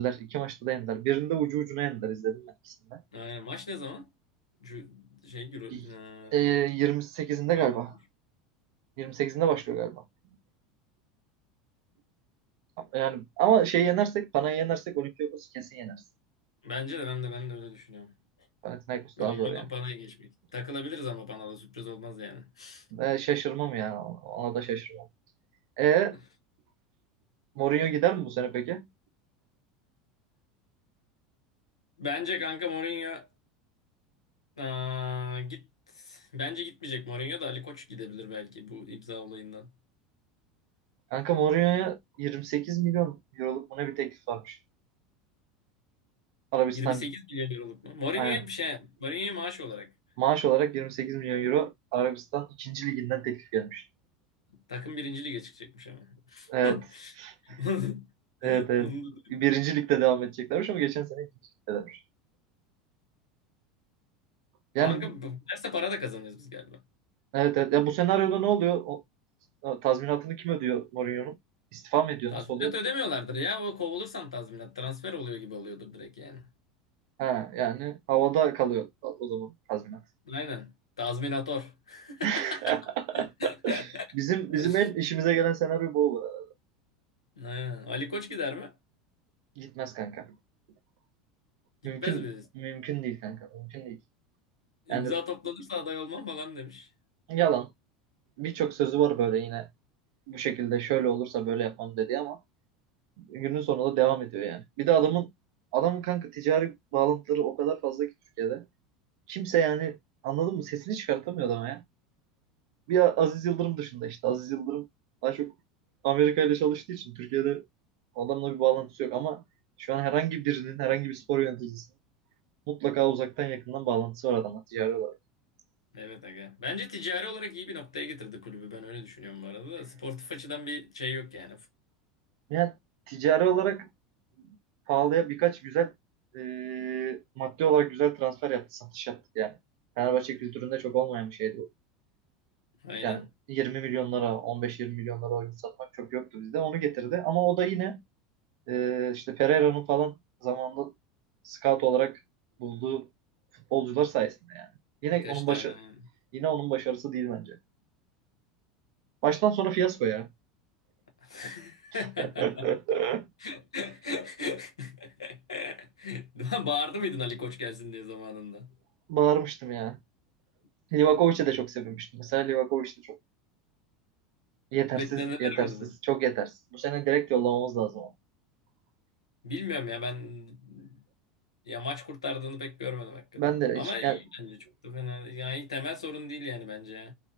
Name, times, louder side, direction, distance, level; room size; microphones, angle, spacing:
voice 1, 0.0-3.0 5.7-5.9 6.3-7.9 9.0-10.0 12.8-16.0 18.6-19.6 22.9-25.1 25.8-26.2 27.6-28.9 41.1-44.6 46.5-47.0 48.2-48.4 50.2-53.8 56.5-56.8 57.2-57.3 58.4-58.9 59.3-61.3 61.7-62.0 64.7-65.1 67.3-69.0 69.6-71.3 71.7-72.7 77.2-80.0 82.2-82.8 83.1-83.8 84.1-86.5 89.6-90.3 91.8-92.2 92.6-94.0 94.9-95.1 97.3-97.7 98.4-99.7 100.3-102.4 103.3-105.3 105.7-108.1 108.4-108.6 109.3-110.0 110.2-111.8 112.9-114.9 115.2-115.5 116.0-117.6 118.2-119.4 119.8-121.8 122.7-125.2 132.5-132.7 133.1-133.9 134.4-134.5 134.9-135.9 136.3-139.6 140.0-141.7 143.0-143.2 143.5-148.0 148.7-150.1 150.4-150.9 151.4-152.2 152.6-153.1 153.7-154.7 155.0-155.8 156.3-157.6 159.2-160.3 162.2-163.3 169.1-170.0 170.9-173.2 174.7-175.7 176.0-178.1 183.4-184.2, right 11 dB, 60° right, 0.5 m, -28 dB
voice 2, 3.1-4.1 4.6-6.7 7.6-7.8 16.6-18.1 19.2-22.8 32.0-33.3 34.6-35.7 35.9-39.7 46.7-49.9 54.5-57.1 57.4-58.1 58.4-59.1 64.8-66.8 72.3-76.5 80.3-80.7 81.0-82.8 83.1-84.1 84.6-84.8 87.4-88.7 91.8-92.4 94.9-96.9 125.9-131.7 142.8-143.3 155.0-155.9 161.2-162.7 163.4-168.7 174.9-175.9 179.4-181.0 181.7-184.6 184.8-187.1, left 4 dB, 80° left, 0.6 m, -36 dB
2.8 x 2.0 x 2.3 m
figure-of-eight pair, 80°, 3 cm